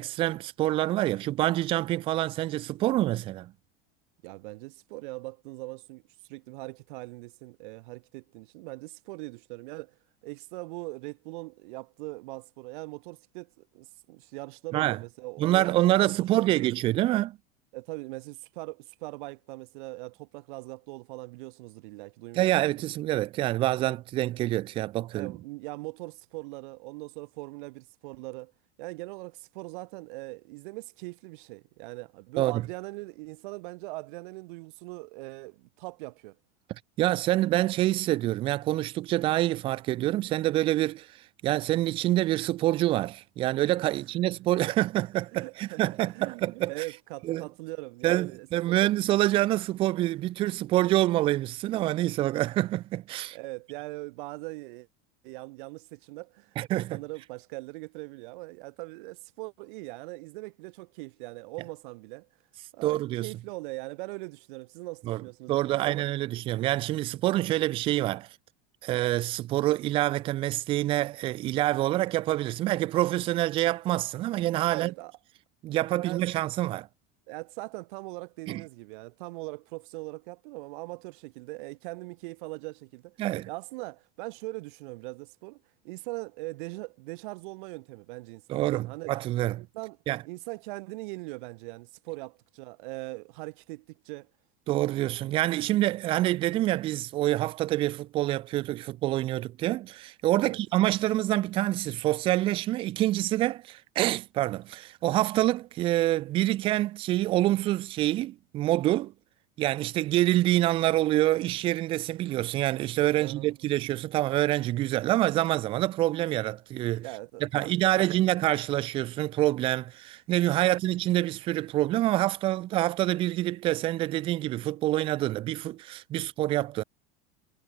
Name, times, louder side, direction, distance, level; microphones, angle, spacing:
voice 1, 0.0-3.5 14.7-15.0 15.4-17.4 22.3-25.3 32.4-32.6 37.0-41.1 41.4-46.7 47.3-47.5 48.0-53.4 56.6-57.0 62.8-63.3 65.1-65.2 65.5-68.3 68.8-74.9 75.6-76.9 78.5-78.6 83.2-83.5 88.5-89.6 90.1-90.2 94.7-109.1 109.6-117.0 117.4-126.8, right 16 dB, 20° right, 0.4 m, -26 dB
voice 2, 4.2-6.0 6.3-9.9 10.2-15.8 16.3-16.7 17.7-22.7 25.1-28.5 28.8-36.4 44.3-44.4 45.3-48.8 53.3-54.9 55.2-62.3 62.7-66.1 74.7-75.1 76.0-76.2 77.3-83.2 83.5-89.1 89.6-90.0 90.2-94.3 100.4-100.6 113.1-113.5 117.0-118.3 120.6-120.7, right 24 dB, 60° right, 2.8 m, -41 dB
supercardioid pair, 170°, 29 cm